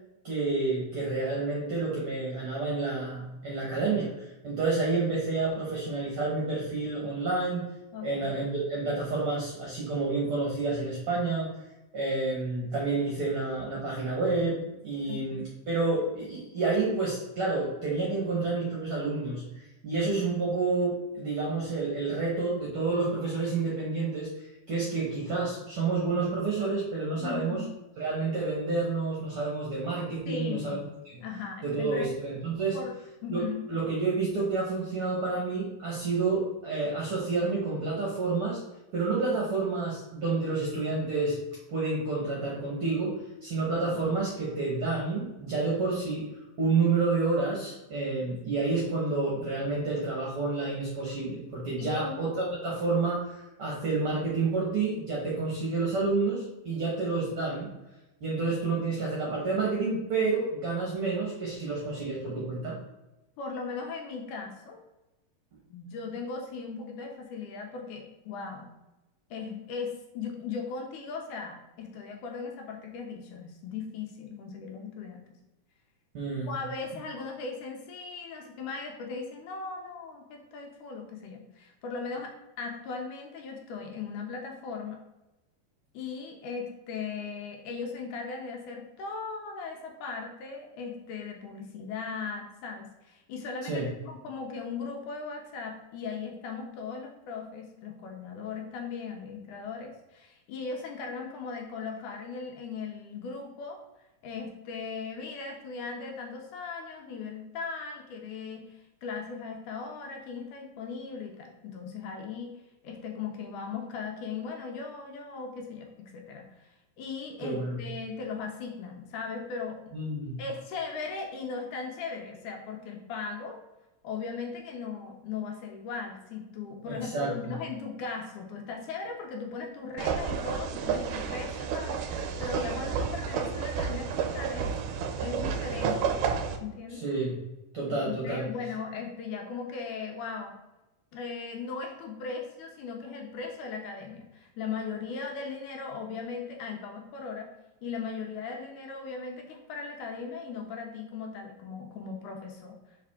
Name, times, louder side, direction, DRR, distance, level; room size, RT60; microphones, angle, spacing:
voice 1, 0.2-7.7 8.0-11.5 11.9-27.6 28.0-30.8 31.0-31.2 31.6-32.8 33.3-33.4 33.7-38.6 38.9-41.4 41.7-43.2 43.4-46.2 46.6-57.7 58.2-62.7 76.1-76.5 93.6-93.9 117.4-117.8 119.9-120.4 126.8-127.5 137.0-137.3 137.7-138.4, right 3 dB, 60° right, -4 dB, 1.5 m, -29 dB
voice 2, 7.9-8.2 15.1-15.4 27.2-27.7 30.3-30.8 31.2-32.1 32.7-32.9 33.2-33.6 51.8-52.4 63.4-64.8 65.7-68.7 69.3-75.2 76.4-82.3 82.6-85.0 85.9-103.8 104.2-108.7 109.0-112.5 112.8-116.7 117.0-119.8 120.4-123.6 124.0-134.7 135.2-136.2 136.6-137.0 137.9-140.6 141.1-147.5 147.8-152.8, left 5 dB, 75° left, 2 dB, 2.1 m, -38 dB
sound 1, 130.0-136.6, right 6 dB, 80° right, 2.0 m, -31 dB
5.8 x 4.6 x 3.6 m, 0.99 s
omnidirectional pair, 4.0 m